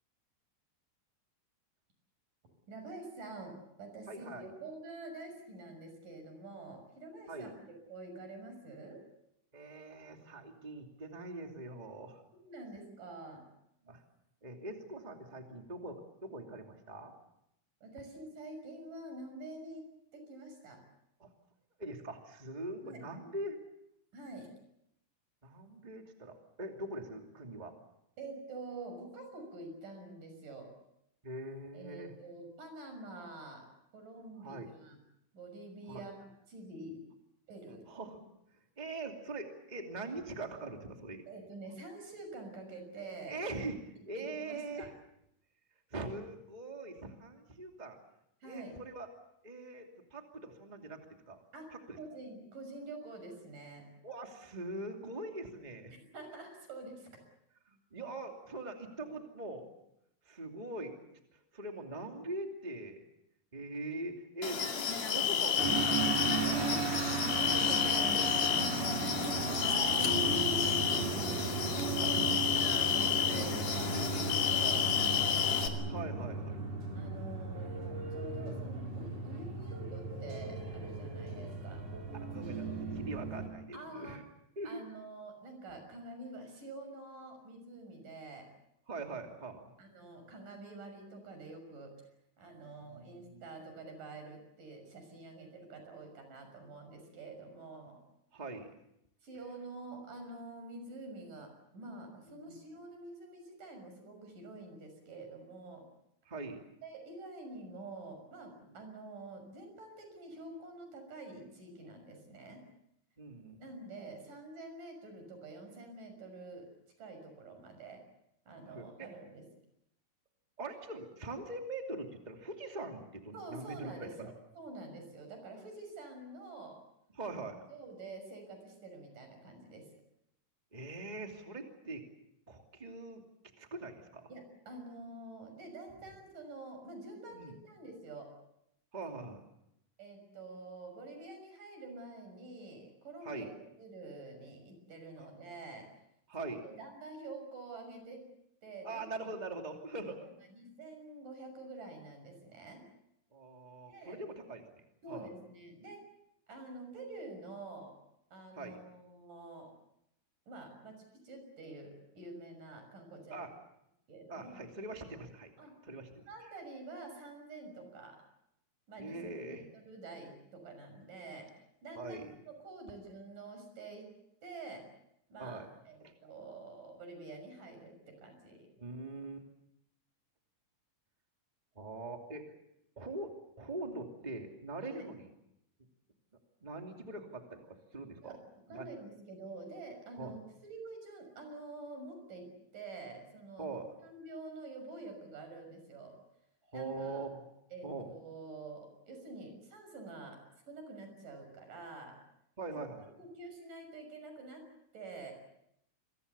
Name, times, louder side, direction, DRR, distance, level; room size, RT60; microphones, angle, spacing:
voice 1, 2.7-9.0 11.9-12.0 12.3-13.5 17.8-19.9 20.1-20.8 22.8-23.0 24.1-24.5 28.2-30.7 31.7-33.7 33.9-35.0 35.3-37.0 37.5-37.9 41.3-43.4 44.2-44.9 48.4-48.7 51.5-51.7 52.0-53.9 55.9-57.1 67.2-74.6 75.0-75.3 76.9-81.8 83.7-84.2 84.6-88.5 89.8-91.9 92.4-98.0 99.2-105.9 106.8-112.6 113.6-116.7 117.0-118.0 118.5-119.5 123.3-126.8 127.7-129.9 134.3-138.3 140.0-143.5 143.8-145.9 146.4-148.2 148.6-149.1 150.2-152.8 153.9-154.2 155.0-156.0 156.5-158.0 158.3-159.7 160.5-163.5 164.1-164.7 165.6-165.7 166.3-168.2 168.9-171.5 171.8-172.2 172.5-174.1 174.4-174.9 175.3-178.7 184.9-185.1 188.2-188.4 188.7-192.5 192.7-193.7 194.0-196.1 196.7-197.2 197.7-200.4 200.7-202.2 203.0-204.7 204.9-205.3, right 2 dB, 75° right, 6 dB, 7.9 m, -47 dB
voice 2, 4.1-4.4 7.3-7.5 9.5-12.2 13.8-14.0 14.4-17.1 21.2-21.3 21.8-23.6 25.4-27.7 31.2-32.1 34.4-34.7 35.9-36.0 37.9-38.2 38.8-41.3 43.3-44.9 45.9-48.0 48.4-49.1 49.4-51.0 51.3-51.4 51.7-52.0 54.0-55.9 57.7-59.7 60.2-63.0 63.5-64.6 65.0-66.7 72.0-72.1 74.6-74.9 75.9-76.6 82.1-84.2 84.6-84.8 88.9-89.7 92.9-93.4 98.3-98.7 102.3-102.5 106.2-106.7 113.2-113.6 118.7-119.1 120.6-124.3 127.1-127.5 130.7-132.0 132.5-133.2 133.6-134.3 137.3-137.6 138.9-139.4 143.2-143.5 146.3-146.6 148.8-150.3 153.3-154.8 155.1-155.3 158.5-158.8 163.3-163.5 164.3-165.5 165.8-166.5 169.0-169.7 172.0-172.3 175.4-175.7 176.0-176.1 178.8-179.4 181.7-182.5 183.0-185.3 186.6-188.4 188.7-188.9 190.2-190.3 193.6-193.9 196.7-197.4 197.8-198.1 202.6-203.1, right 2 dB, 15° right, 3 dB, 2.5 m, -42 dB
sound 1, 64.4-75.7, left 7 dB, 55° left, 3.7 m, -31 dB
sound 2, 65.6-83.5, right 4 dB, 50° right, 5.6 m, -36 dB
28.5 x 23.5 x 6.9 m, 0.79 s
omnidirectional pair, 3.8 m